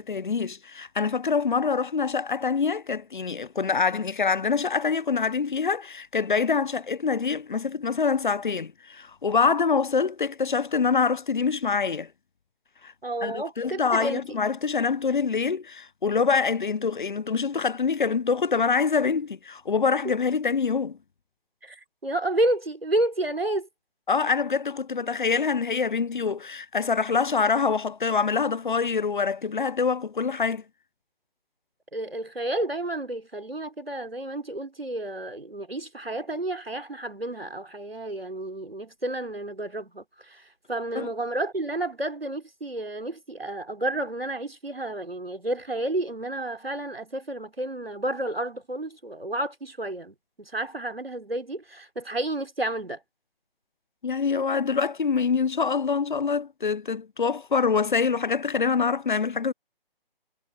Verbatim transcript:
تهديش. انا فاكره في مره رحنا شقه تانية، كانت يعني كنا قاعدين ايه كان عندنا شقه تانية كنا قاعدين فيها، كانت بعيده عن شقتنا دي مسافه مثلا ساعتين. وبعد ما وصلت اكتشفت ان انا عروستي دي مش معايا. انا اه، فضلت سبت اعيط بنتي. ومعرفتش انام طول الليل. واللي هو بقى انتوا انتوا انتوا مش انتوا خدتوني كبنت اخو، طب انا عايزه بنتي. وبابا راح جابها لي تاني يوم. يا بنتي بنتي يا ناس. اه انا بجد كنت بتخيلها ان هي بنتي، واسرح لها شعرها واحط واعمل لها ضفاير واركب لها توك وكل حاجه. الخيال دايما بيخلينا كده زي ما انتي قلتي، آه، نعيش في حياة تانية، حياة احنا حابينها او حياة يعني نفسنا ان نجربها. فمن المغامرات اللي انا بجد نفسي نفسي اجرب ان انا اعيش فيها يعني غير خيالي، ان انا فعلا اسافر مكان بره الارض خالص و- واقعد فيه شوية. مش عارفة هعملها ازاي دي، بس حقيقي نفسي اعمل ده. يعني هو دلوقتي م- يعني ان شاء الله ان شاء الله ت- تتوفر وسائل وحاجات تخلينا نعرف نعمل حاجه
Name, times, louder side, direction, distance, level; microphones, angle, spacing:
voice 1, 0.0-12.1 12.8-12.9 13.2-21.0 24.1-30.6 40.9-41.1 54.0-59.5, left 5 dB, 55° left, 0.6 m, -25 dB
voice 2, 13.0-14.4 20.1-20.2 21.6-21.8 22.0-23.7 31.9-40.0 40.7-53.0, right 1 dB, 80° right, 3.7 m, -30 dB
figure-of-eight pair, 145°, 29 cm